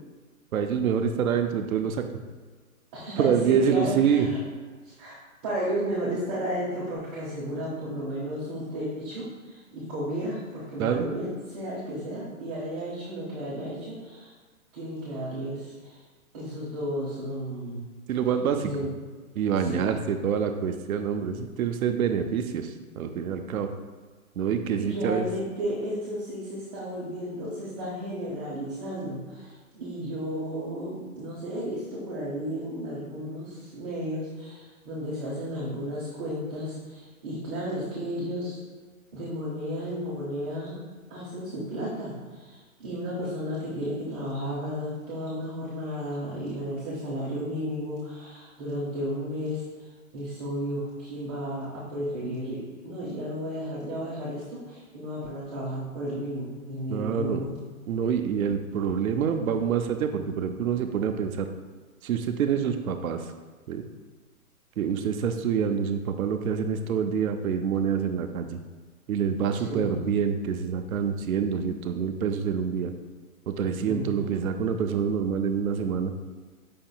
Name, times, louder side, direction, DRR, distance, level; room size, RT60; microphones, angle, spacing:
voice 1, 0.5-2.1 3.2-4.3 10.8-11.1 18.1-18.7 19.4-23.7 24.4-25.3 56.9-57.4 57.9-61.5 62.0-63.3 63.7-63.8 64.8-68.6 69.1-72.9 73.5-76.1, right 7 dB, 70° right, 7 dB, 0.5 m, -26 dB
voice 2, 2.9-4.4 4.8-5.2 5.4-14.3 14.7-16.0 16.3-17.8 18.5-18.9 19.6-19.9 24.8-38.6 39.1-40.8 41.1-57.5 69.5-69.9 73.8-74.3, equal, 25° right, -8 dB, 0.8 m, -33 dB
5.3 x 3.7 x 2.3 m, 1.4 s
hypercardioid pair, 150°, 44 cm